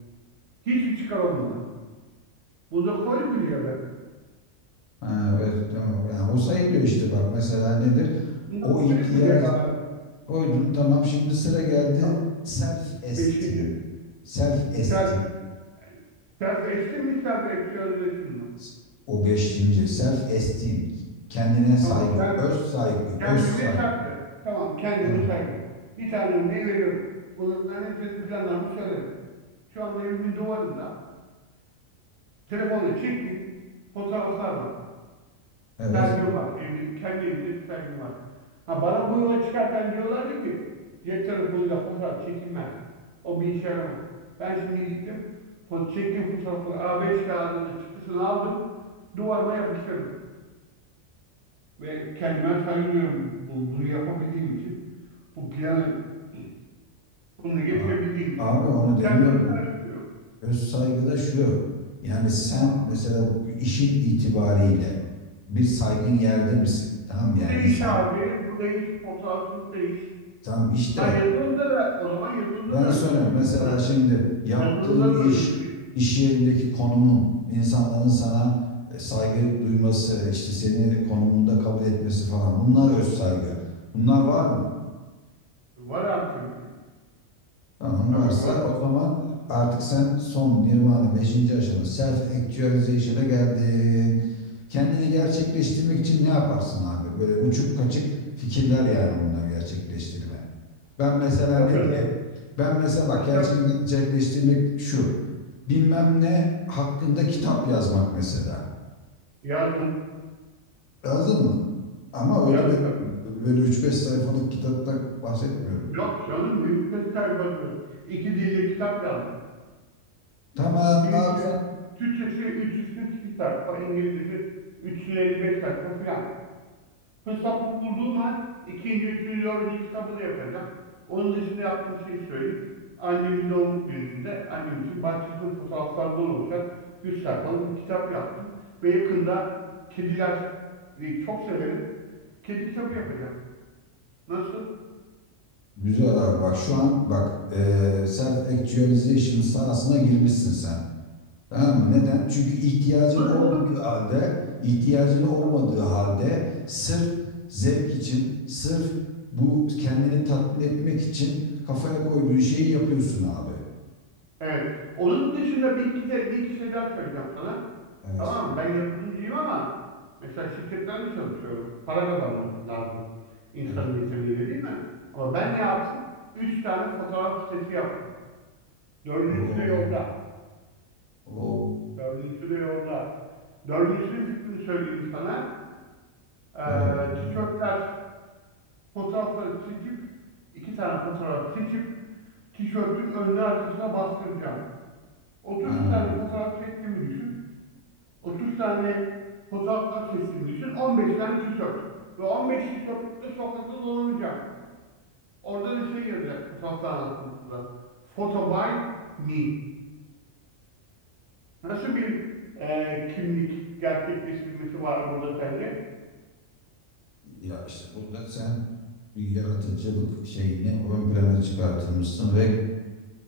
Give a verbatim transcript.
Hiçbir çıkar olmadı. Bu da koy biliyor ben. Ha, evet tamam. Yani o sayılıyor işte bak mesela nedir? O ihtiyacı koydum tamam şimdi sıra geldi self esteem. Self esteem. Self esteem mi self esteem? O beşinci self esteem. Kendine saygı, tamam, öz saygı, öz saygı. Saygı. Tamam kendine saygı. Bir tane ne veriyorum? Bunların hepsi düzenlerini söyledim. Şu anda evimin duvarında telefonu çektim, fotoğraflar var. Evet. Sergim var, kendi evimde sergim var. Ha, bana bu yola çıkarken diyorlardı ki, cep telefonuyla fotoğraf çekilmez, o bir işe yaramaz. Ben şimdi gittim, çektiğim fotoğrafları A beş kağıdının çıktısını aldım, duvarıma yapıştırdım. Ve kendime sayılıyorum bunu yapabildiğim için. Bu planı, bunu getirebildiğim için. Abi onu demiyorum. Öz saygı da şu, yani sen mesela işin itibariyle bir saygın yerde misin? Tamam yani. Değiş abi, bu değiş, fotoğrafı değiş. Tamam işte. Ha, yazılımda da, o zaman yazılımda da. Ben söyleyeyim, mesela şimdi yaptığın iş, iş yerindeki konumun, insanların sana saygı duyması, işte seni konumunda kabul etmesi falan, bunlar öz saygı. Bunlar var mı? Var abi. Tamam, varsa o zaman artık sen son nirvana beşinci aşama self-actualization'a geldin. Kendini gerçekleştirmek için ne yaparsın abi? Böyle uçuk kaçık fikirler yani bunları gerçekleştirme. Ben mesela ne diye? Ben mesela bak gerçekleştirmek şu. Bilmem ne hakkında kitap yazmak mesela. Yazdım. Yazdın mı? Ama öyle bir, böyle üç beş sayfalık kitaptan bahsetmiyorum. Yok canım, üç beş sayfalık. İki dilli kitap yazdım. Tamam abi. Türkçesi üç yüz kırk iki sayfa, İngilizcesi üç yüz elli beş sayfa falan. Fırsat bulduğum an ikinci, üçüncü, dördüncü kitabı da yapacağım. Onun dışında yaptığım şeyi söyleyeyim. Annemin doğum gününde annem için bahçesinin fotoğraflardan olacak üç sayfalık bir kitap yaptım. Ve yakında kediler çok severim. Kedi kitabı yapacağım. Nasıl? Güzel abi bak şu an bak e, self-actualization sahasına girmişsin sen. Tamam mı? Neden? Çünkü ihtiyacın olmadığı halde, ihtiyacın olmadığı halde sırf zevk için, sırf bu kendini tatmin etmek için kafaya koyduğun şeyi yapıyorsun abi. Evet. Onun dışında bir iki, bir iki şey daha söyleyeceğim sana. Evet. Tamam mı? Ben yapımcıyım ama mesela şirketlerde çalışıyorum. Para kazanmak lazım. İnsanın yeteneğiyle değil mi? Ama ben ne yaptım? Üç tane fotoğraf sitesi yaptım. Dördüncüsü de yolda. Oo. Dördüncüsü de yolda. Dördüncüsünün fikrini söyleyeyim sana. Ee, tişörtler, fotoğrafları seçip, iki tane fotoğraf seçip, tişörtün önüne arkasına bastıracağım. otuz tane fotoğraf çektiğimi düşün. otuz tane fotoğraflar seçtiğimi düşün. on beş tane tişört. Ve on beş tişörtle sokakta dolanacağım. Orada da şey yazacak, fotoğraflar anlatımında. Photo by me. Nasıl bir e, kimlik gerçekleştirmesi var burada sence? Ya işte burada sen bir yaratıcılık şeyini ön plana çıkartmışsın ve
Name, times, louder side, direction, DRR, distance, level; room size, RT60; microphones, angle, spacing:
voice 1, 0.7-1.6 2.7-3.8 8.5-9.8 12.0-12.2 13.1-13.7 14.9-15.2 16.4-18.4 21.8-22.4 23.2-24.2 24.4-25.5 26.0-27.0 27.4-29.0 29.7-30.9 32.5-33.4 33.9-34.7 35.9-38.1 38.7-40.6 41.0-42.7 43.2-44.0 44.4-45.2 45.7-48.6 49.1-50.1 51.8-54.8 55.4-56.0 56.3-56.5 57.4-58.5 59.0-60.0 62.6-62.8 67.4-70.0 71.0-73.8 74.6-75.7 85.8-86.5 88.1-88.6 101.6-102.1 103.3-103.5 109.4-109.9 112.5-113.0 115.7-117.8 118.0-119.3 121.0-121.5 122.0-124.4 124.8-126.2 127.3-130.7 131.1-132.6 133.0-136.7 137.0-138.5 138.8-139.5 139.9-140.4 141.0-141.8 142.4-143.3 144.3-144.7 153.2-153.6 164.4-164.7 165.0-167.6 168.2-169.7 170.2-173.0 173.5-174.8 175.1-176.0 176.3-177.9 179.0-180.1 182.0-183.1 183.6-185.4 186.5-187.9 188.9-190.0 190.5-191.9 192.5-194.6 195.4-197.3 198.2-199.1 199.5-201.7 202.2-204.4 205.4-207.6 208.2-208.8 209.2-209.5 211.6-212.2 212.6-215.8, right 2 dB, 65° right, -4 dB, 0.7 m, -27 dB
voice 2, 5.0-8.2 8.6-9.4 10.3-12.1 12.5-13.2 13.6-13.7 14.3-15.2 18.6-18.7 19.1-20.8 21.3-23.8 25.0-25.2 35.8-36.0 57.8-57.9 58.4-59.4 60.4-61.6 62.0-64.9 65.5-67.9 70.4-71.2 72.7-75.5 76.0-78.5 78.9-83.5 83.9-84.7 87.8-89.2 89.5-94.2 94.7-98.0 98.4-100.4 101.0-102.1 102.6-105.1 105.7-108.6 111.0-111.6 112.1-115.9 120.5-121.6 145.8-150.8 151.5-154.3 154.6-156.4 156.7-157.1 157.5-158.9 159.3-161.4 161.7-163.6 168.0-168.2 173.7-173.8 179.3-179.9 181.3-181.6 186.7-187.3 195.6-196.1 217.2-218.6 219.1-222.5, left 2 dB, 80° left, -2 dB, 1.0 m, -23 dB
2.8 x 2.1 x 2.5 m, 1.3 s
omnidirectional pair, 1.4 m